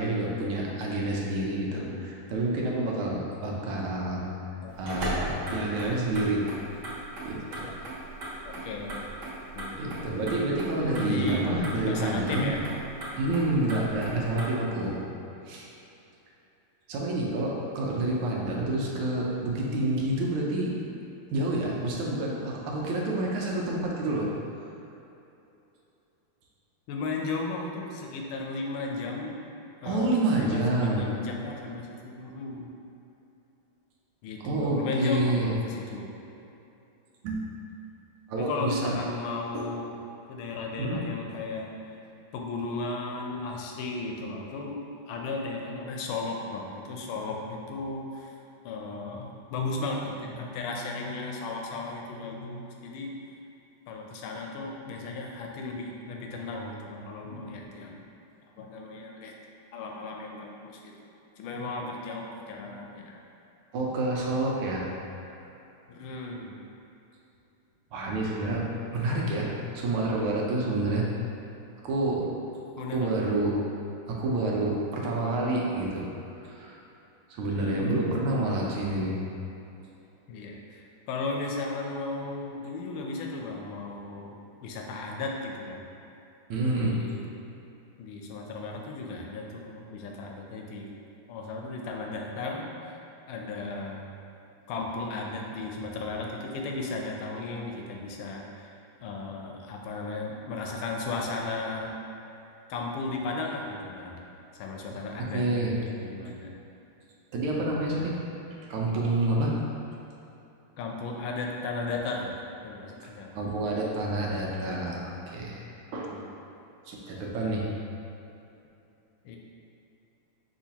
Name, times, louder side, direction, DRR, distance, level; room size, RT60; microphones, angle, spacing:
voice 1, 0.0-4.3 4.8-6.4 7.2-7.7 9.8-12.5 13.2-15.0 15.5-15.7 16.9-20.7 21.3-24.3 29.8-31.1 34.4-35.5 37.2-37.4 38.3-39.0 39.5-39.7 40.8-41.0 63.7-64.9 67.9-68.7 68.9-71.1 71.8-72.3 72.9-73.6 74.1-76.1 76.4-76.8 77.3-79.2 86.5-87.0 104.9-105.7 107.3-108.1 108.7-109.5 113.3-115.6 115.9-116.1 116.9-117.7, right 2 dB, 85° right, -3 dB, 1.6 m, -28 dB
voice 2, 4.6-5.0 7.6-7.7 8.4-9.0 9.5-9.8 10.9-12.7 26.9-29.3 29.8-32.7 34.2-36.1 38.4-40.0 40.3-41.7 42.3-44.8 45.1-48.3 48.6-53.1 53.9-58.0 58.6-59.3 59.7-60.9 61.4-63.2 65.9-66.5 67.9-68.5 72.8-73.3 77.4-77.9 80.3-84.3 84.6-85.8 86.8-87.3 88.0-90.9 91.3-92.9 93.3-94.0 94.7-98.7 99.0-101.9 102.7-104.2 104.6-106.5 107.7-108.1 110.8-112.3 112.6-113.3 115.9-116.3 119.2-119.4, left 3 dB, 80° left, 1 dB, 1.4 m, -35 dB
Motor vehicle (road), 4.7-14.5, right 1 dB, 40° right, 1.3 m, -38 dB
6.3 x 2.9 x 2.8 m, 2.8 s
omnidirectional pair, 2.3 m